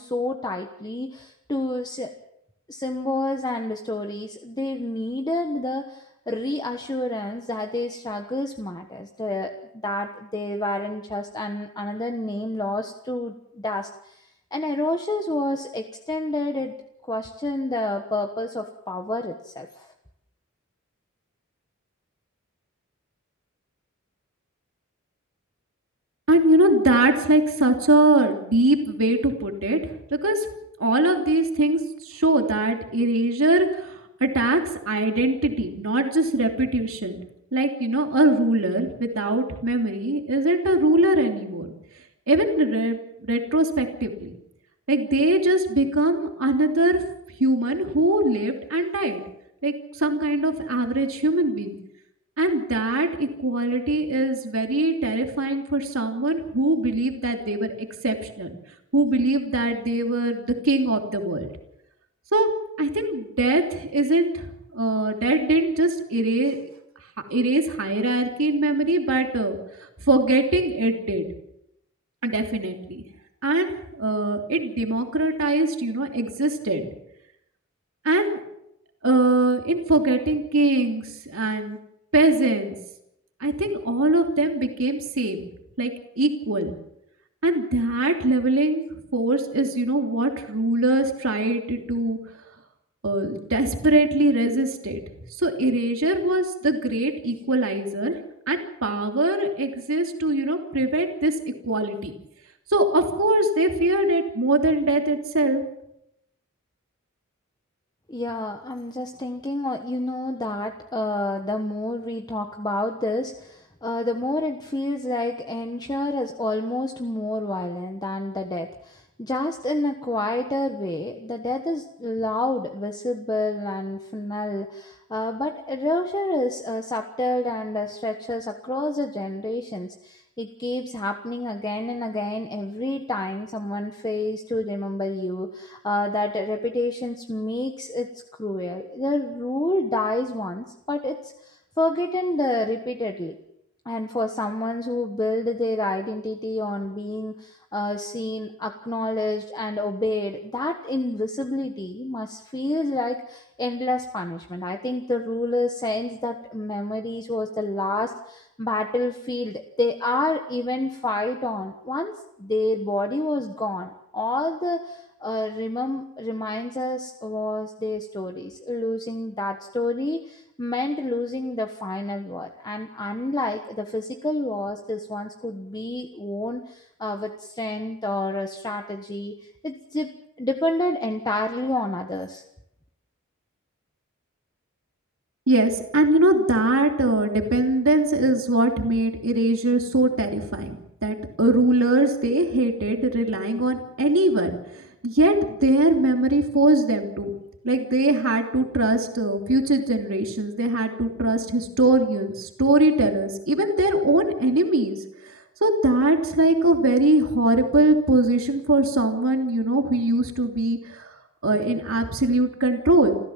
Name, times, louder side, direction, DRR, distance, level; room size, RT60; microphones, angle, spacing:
voice 1, 0.0-2.1 2.7-16.7 17.1-19.9 108.1-138.1 138.4-143.3 143.8-162.1 162.4-180.1 180.4-182.4, left 1 dB, 20° left, 4 dB, 1.2 m, -28 dB
voice 2, 26.3-29.8 30.1-30.5 30.8-33.9 34.2-37.2 37.5-41.7 42.3-44.3 44.9-47.0 47.4-49.2 49.6-51.8 52.4-58.5 58.9-61.5 62.3-62.5 62.8-64.5 64.7-66.6 67.3-69.6 70.1-71.2 72.2-73.0 73.4-76.9 78.0-78.4 79.0-81.8 82.1-82.8 83.4-85.4 85.8-85.9 86.2-86.7 87.4-88.9 89.1-92.2 93.0-95.0 95.4-98.1 98.5-101.3 101.6-102.1 102.7-105.6 185.5-197.3 197.6-205.0 205.6-211.1 211.4-213.2, right 2 dB, 80° right, 4 dB, 3.2 m, -22 dB
28.0 x 15.5 x 7.4 m, 0.80 s
head